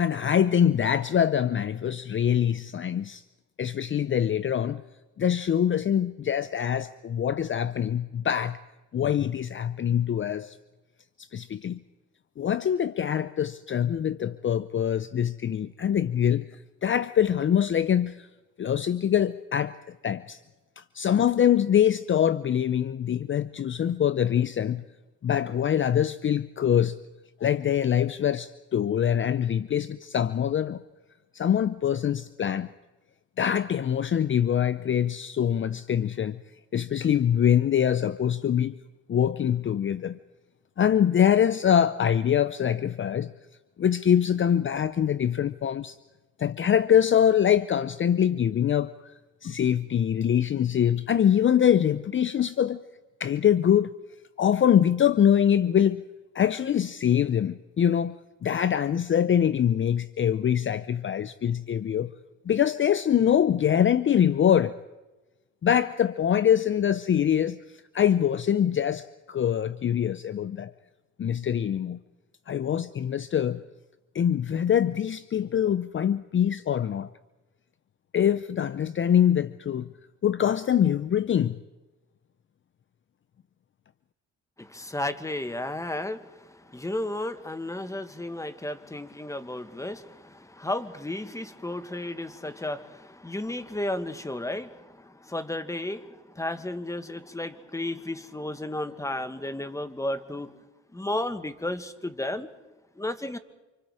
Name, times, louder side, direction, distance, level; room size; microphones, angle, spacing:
voice 1, 0.0-3.2 3.6-4.8 5.2-8.6 8.9-10.6 11.2-11.8 12.4-16.5 16.8-18.3 18.6-20.4 20.8-24.9 25.2-27.0 27.4-30.8 31.3-32.7 33.4-36.4 36.7-38.8 39.1-40.2 40.8-43.3 43.8-46.0 46.4-52.8 53.2-53.9 54.4-56.0 56.3-62.1 62.5-64.8 65.6-70.7 71.2-72.0 72.5-73.6 74.1-77.1 78.1-79.9 80.2-81.6, left 9 dB, 40° left, 0.7 m, -24 dB
voice 2, 84.6-100.5 100.9-102.5 103.0-103.4, left 1 dB, 10° left, 1.6 m, -33 dB
28.5 x 26.0 x 4.9 m
cardioid pair, 90°, 30 cm